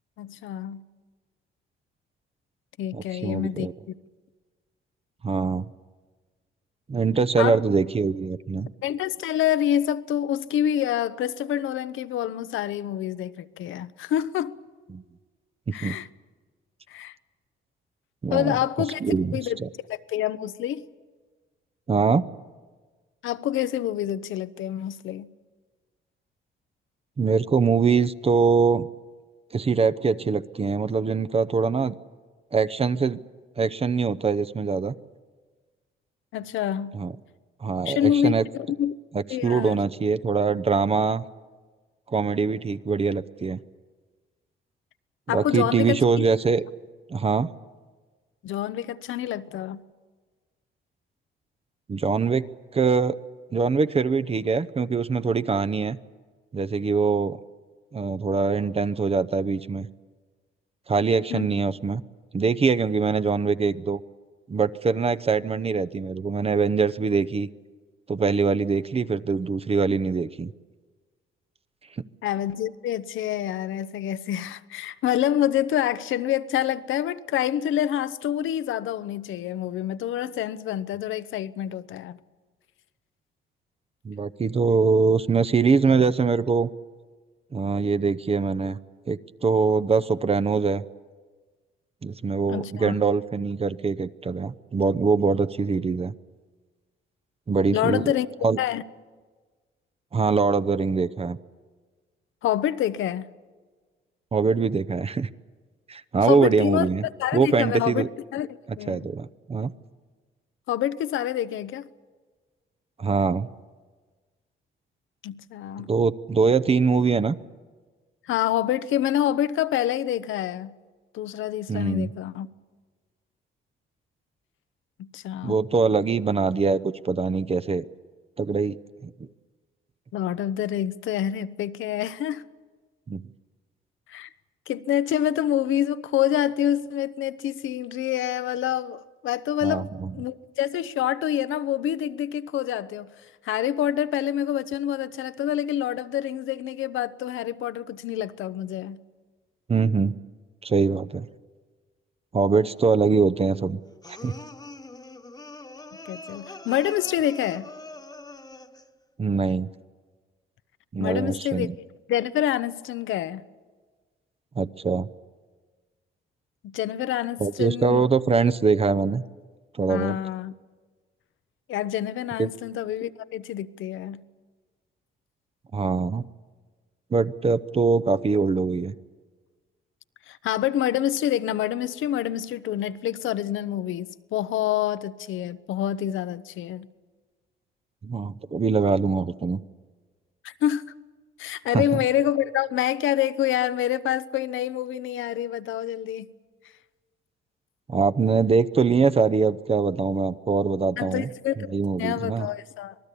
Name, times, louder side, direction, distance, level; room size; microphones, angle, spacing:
voice 1, 0.2-0.8 2.8-3.7 7.4-7.6 8.8-14.6 15.7-16.1 16.9-17.1 18.3-19.0 19.3-19.6 19.9-20.9 23.2-25.3 36.3-36.9 37.8-38.4 38.7-38.9 39.3-39.8 45.3-46.0 48.4-49.8 61.3-61.5 72.2-82.2 92.5-92.9 97.7-98.3 98.6-98.8 102.4-103.3 106.2-106.9 107.2-108.0 108.3-108.5 108.8-109.1 110.7-111.9 115.2-115.9 118.3-120.7 121.1-122.5 125.0-125.6 130.1-132.4 134.1-134.3 134.7-143.1 143.4-149.0 156.1-157.7 161.0-161.7 162.1-163.4 166.6-168.1 169.9-170.5 171.7-174.2 180.3-186.9 190.4-190.9 191.4-196.3 201.0-201.7 202.0-202.9, left 11 dB, 80° left, 0.9 m, -27 dB
voice 2, 2.9-3.7 5.2-5.7 6.9-8.7 14.9-15.0 15.7-16.0 18.2-18.6 19.0-19.7 21.9-22.2 27.2-28.9 29.5-31.9 32.5-33.2 33.6-34.9 36.9-37.1 37.6-38.4 39.1-41.2 42.1-43.6 45.3-46.6 47.1-47.5 51.9-52.4 52.7-53.2 53.5-56.0 56.5-57.4 57.9-59.9 60.9-62.0 62.3-64.0 64.5-67.5 68.1-70.5 84.0-86.7 87.5-88.8 89.1-90.8 92.0-96.1 97.5-98.1 98.4-98.6 100.1-101.4 104.3-105.3 105.9-107.0 107.3-108.1 108.9-109.7 113.0-113.5 115.8-117.4 121.7-122.1 125.4-127.8 128.4-128.8 129.0-129.1 133.1-133.2 139.6-140.1 149.7-150.1 150.6-151.3 152.3-153.8 154.1-154.3 159.2-159.7 160.9-161.7 164.6-165.1 167.4-169.2 169.8-170.2 172.4-172.5 175.7-176.3 177.1-178.9 188.0-189.6 191.7-191.8 197.9-201.3 201.6-202.5, right 5 dB, 30° right, 0.7 m, -23 dB
sound 1, 154.0-158.9, left 2 dB, 20° left, 1.3 m, -43 dB
26.5 x 19.0 x 8.4 m
cardioid pair, 90°, 20 cm